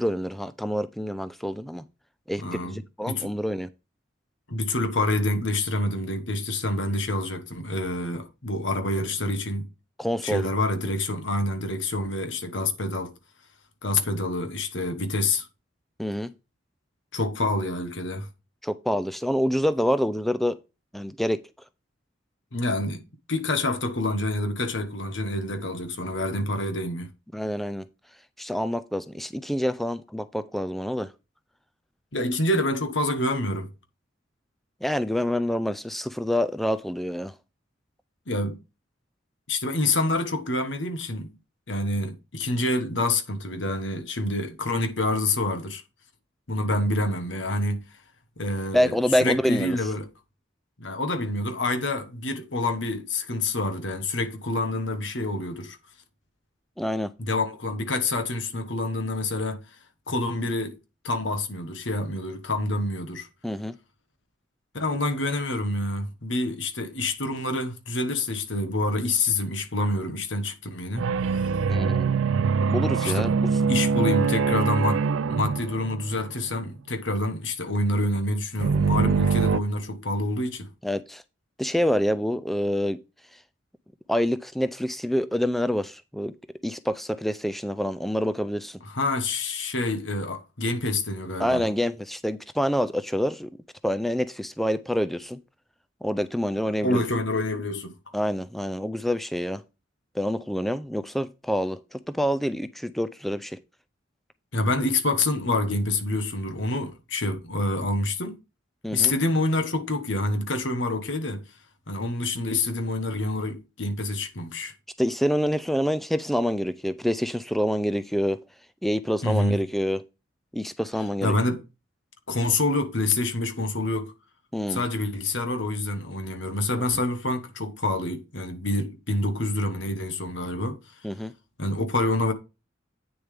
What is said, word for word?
oyunları. Ha, tam olarak bilmiyorum hangisi olduğunu ama F P S Ha, bir, falan tü- onları oynuyor. bir türlü parayı denkleştiremedim. Denkleştirsem ben de şey alacaktım. Ee, bu araba yarışları için Konsol. şeyler var ya, direksiyon, aynen direksiyon ve işte gaz pedal, gaz pedalı, işte vites. Hı hı. Çok pahalı ya ülkede. Çok pahalı işte. Ama ucuzları da var da ucuzları da yani gerek yok. Yani birkaç hafta kullanacaksın ya da birkaç ay kullanacaksın, elde kalacak, sonra verdiğin paraya değmiyor. Aynen aynen. İşte almak lazım. İşte ikinci el falan bakmak lazım ona da. Ya ikinci ele ben çok fazla güvenmiyorum. Yani güvenmem normal. İşte sıfırda rahat oluyor ya. Ya işte ben insanlara çok güvenmediğim için, yani ikinci el daha sıkıntı. Bir de hani şimdi kronik bir arızası vardır. Bunu ben bilemem veya hani Belki o e, da belki o da sürekliliğiyle bilmiyordur. böyle, yani o da bilmiyordur. Ayda bir olan bir sıkıntısı vardır, yani sürekli kullandığında bir şey oluyordur. Aynen. Devamlı kullan. Birkaç saatin üstüne kullandığında mesela kolun biri tam basmıyordur, şey yapmıyordur, tam dönmüyordur. Hı hı. Ben ondan güvenemiyorum ya. Bir işte iş durumları düzelirse, işte bu ara işsizim, iş bulamıyorum, işten çıktım yeni. Hmm. Buluruz İşte ya. Bu- iş bulayım tekrardan, mad- maddi durumu düzeltirsem tekrardan işte oyunlara yönelmeyi düşünüyorum. Malum ülkede de oyunlar çok pahalı olduğu için. Evet. Bir de şey var ya bu e, aylık Netflix gibi ödemeler var. Bu Xbox'ta, PlayStation'da falan. Onlara bakabilirsin. Ha şey, e, Game Pass deniyor galiba. Aynen Game Pass. İşte kütüphane aç- açıyorlar. Kütüphane Netflix bir aylık para ödüyorsun. Oradaki tüm oyunları Oradaki oynayabiliyorsun. oyunları oynayabiliyorsun. Aynen aynen. O güzel bir şey ya. Ben onu kullanıyorum. Yoksa pahalı. Çok da pahalı değil. üç yüz dört yüz lira bir şey. Ya ben de Xbox'ın var Game Pass'i, biliyorsundur. Onu şey e, almıştım. Hı hı. İstediğim oyunlar çok yok ya. Hani birkaç oyun var okey de. Hani onun dışında istediğim oyunlar genel olarak Game Pass'e çıkmamış. İşte istediğin oyunların hepsini oynaman için hepsini alman gerekiyor. PlayStation Store alman gerekiyor. E A Plus Hı alman hı. gerekiyor. Xbox alman Ya gerekiyor. bende konsol yok. PlayStation beş konsolu yok. Hı. Sadece bilgisayar var, o yüzden oynayamıyorum. Mesela ben Cyberpunk çok pahalı. Yani bir- bin dokuz yüz lira mı neydi en son galiba. Hı hı. Yani o parayı ona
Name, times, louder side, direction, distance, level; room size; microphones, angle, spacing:
voice 1, 0.0-1.8 2.3-3.7 10.0-10.4 16.0-16.3 18.6-20.6 20.9-21.4 27.3-27.9 28.4-31.1 34.8-37.3 48.7-49.8 56.8-57.1 63.4-63.7 71.7-72.2 72.7-73.5 79.1-79.3 80.8-81.2 81.6-83.0 84.1-86.3 86.6-88.8 91.4-93.5 93.8-95.4 96.0-97.0 98.1-99.6 100.2-103.6 108.8-109.1 115.0-118.4 118.8-120.0 120.5-121.3 124.5-124.8 131.0-131.3, equal, ahead, 0.3 m, -27 dB
voice 2, 2.4-2.7 3.1-3.3 4.5-9.7 10.2-13.1 13.8-15.5 17.1-18.3 22.5-23.0 23.3-27.1 32.1-33.7 38.3-38.6 39.5-41.3 41.7-45.8 46.5-47.8 48.4-48.9 49.2-50.1 50.8-55.8 57.2-59.6 60.1-60.8 61.0-63.3 64.7-71.5 73.0-73.3 73.7-75.0 75.3-80.7 88.9-91.6 96.6-97.9 104.5-108.4 108.9-111.4 111.9-114.7 119.2-119.6 121.2-121.6 122.3-124.1 124.7-130.8 131.6-132.3, left 2 dB, 70° left, 1.4 m, -27 dB
sound 1, 71.0-76.4 78.6-79.6, right 5 dB, 85° right, 0.4 m, -23 dB
8.9 x 6.7 x 3.4 m
head